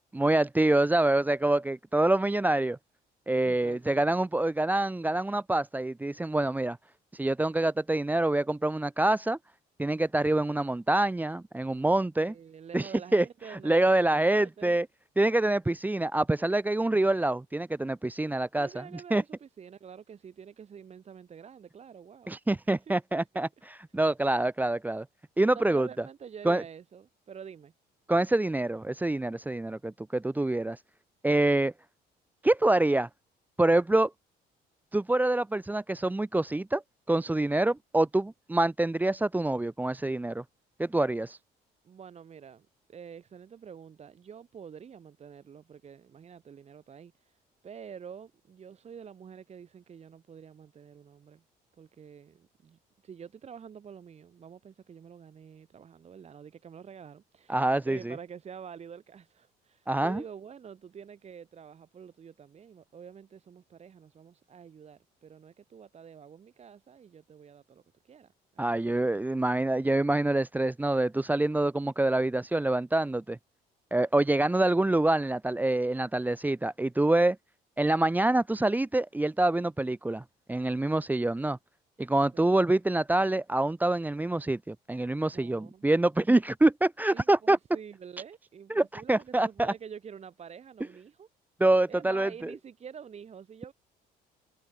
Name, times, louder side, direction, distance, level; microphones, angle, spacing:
voice 1, 0.1-2.8 3.3-6.8 7.1-9.4 9.8-12.3 12.7-14.9 15.2-19.2 22.3-25.0 25.4-25.9 26.4-26.6 28.1-30.8 31.2-31.7 32.4-33.1 33.6-34.1 34.9-36.8 37.1-40.4 40.8-41.4 57.5-58.2 59.9-60.2 68.6-73.4 73.9-77.4 77.8-80.2 80.5-81.6 82.0-87.6 88.7-89.7 91.6-92.5, right 2 dB, 10° right, 1.1 m, -26 dB
voice 2, 3.4-4.0 12.2-14.8 18.6-22.3 25.5-27.7 41.8-47.1 47.6-51.4 51.8-69.2 82.2-82.5 85.3-85.9 87.1-91.3 91.9-93.7, right 7 dB, 40° right, 2.6 m, -47 dB
cardioid pair, 110°, 17 cm